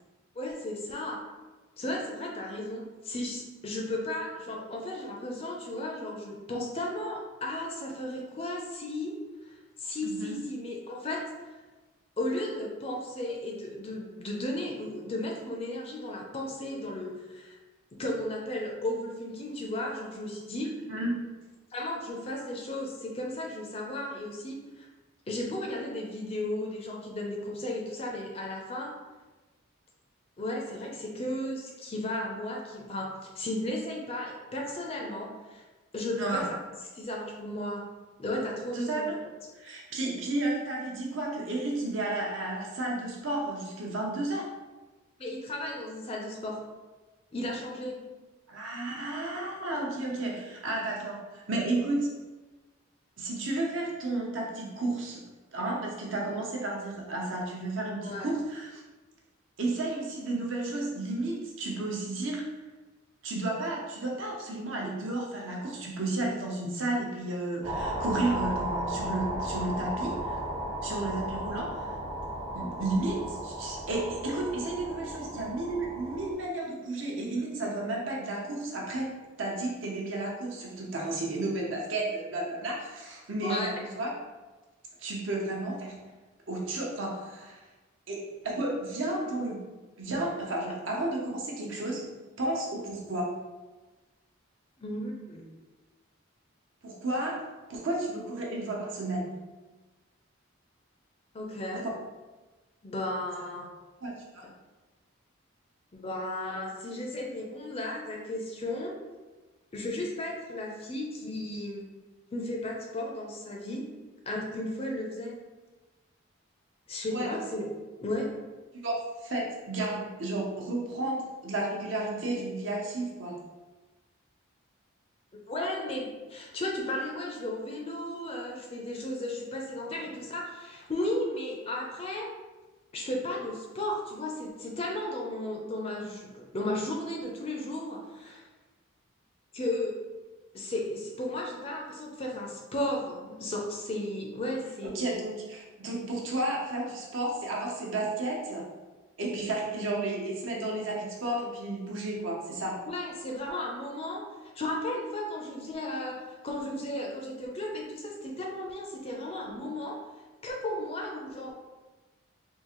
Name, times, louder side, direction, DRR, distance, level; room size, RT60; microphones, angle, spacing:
voice 1, 0.3-1.2 1.8-9.2 9.4-11.2 12.2-17.6 17.9-20.7 21.7-24.9 25.3-28.9 30.4-35.6 35.9-36.5 36.9-37.8 38.2-39.1 45.2-46.6 47.3-48.0 58.0-58.3 83.4-83.7 94.8-95.4 101.3-101.9 102.8-103.7 105.9-109.0 109.7-111.8 112.3-113.9 114.3-115.4 116.9-117.7 118.0-118.3 125.5-132.3 132.9-138.4 139.5-140.0 140.5-145.2 152.9-154.2 154.5-160.0 160.4-161.5, left 1 dB, 30° left, 0 dB, 0.4 m, -34 dB
voice 2, 10.0-10.4 20.9-21.1 36.2-36.5 38.7-39.0 39.5-44.5 48.5-52.1 53.2-55.3 55.5-58.8 59.6-62.4 63.2-70.4 70.8-72.0 72.5-79.1 79.4-84.1 85.0-86.0 86.5-87.6 88.1-89.6 90.0-92.1 92.4-93.3 96.8-97.3 97.7-99.4 101.7-101.9 104.0-104.5 117.1-117.3 118.8-123.4 144.8-148.6 149.2-152.8, right 2 dB, 70° right, -2 dB, 0.7 m, -32 dB
sound 1, 67.6-76.3, right 1 dB, 25° right, 0.6 m, -35 dB
3.7 x 2.4 x 2.9 m, 1.2 s
head